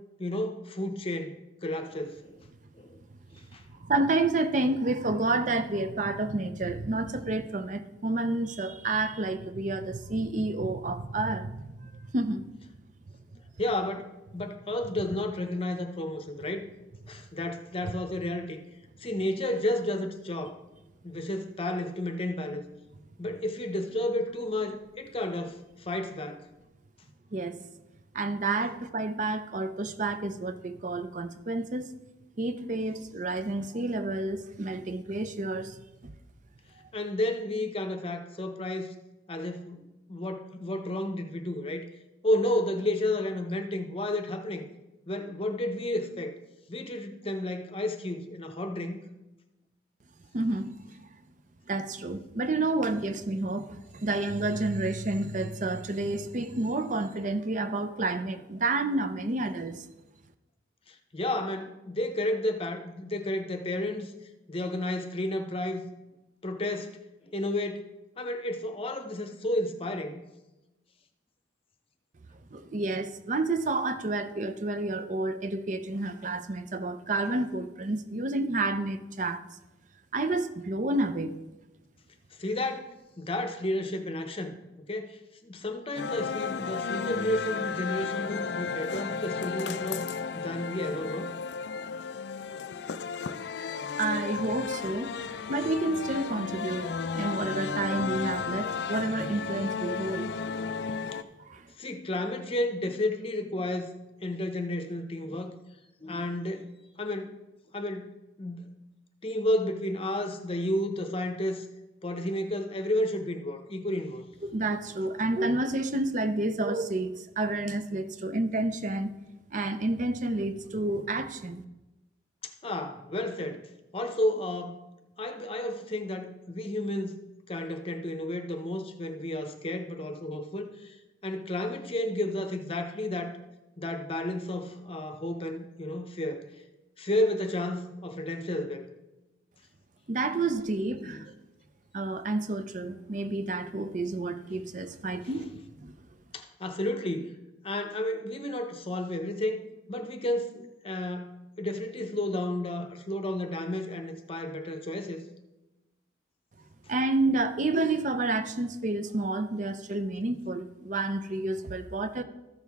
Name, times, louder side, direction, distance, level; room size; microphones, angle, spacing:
voice 1, 0.2-2.4 2.8-3.0 3.5-3.6 13.6-16.7 17.1-18.6 19.0-20.6 21.0-22.6 23.2-26.4 36.9-38.9 39.3-41.8 42.2-44.6 45.1-46.3 46.7-49.0 60.9-64.1 64.5-65.8 66.4-67.0 67.2-70.2 82.4-84.5 84.9-90.0 90.3-91.3 101.8-103.9 104.2-105.5 106.0-107.3 107.7-108.7 109.2-111.7 112.0-114.2 122.4-123.6 123.9-124.7 125.2-127.1 127.5-131.0 131.2-133.4 133.8-136.4 137.0-138.8 141.0-141.2 145.2-145.5 146.3-147.4 147.6-149.6 149.9-155.2, left 1 dB, 30° left, 0.8 m, -32 dB
voice 2, 3.8-12.4 13.3-13.4 27.3-27.6 28.1-31.9 32.4-35.8 36.0-36.1 50.3-50.7 51.7-59.9 72.5-79.4 80.1-81.3 94.0-95.1 95.5-100.3 101.4-101.7 114.4-119.1 119.5-121.6 140.1-141.3 141.9-145.5 145.8-146.0 156.9-162.2, right 2 dB, 40° right, 0.6 m, -30 dB
sound 1, 86.0-101.2, left 5 dB, 60° left, 0.4 m, -34 dB
13.5 x 6.4 x 3.5 m
head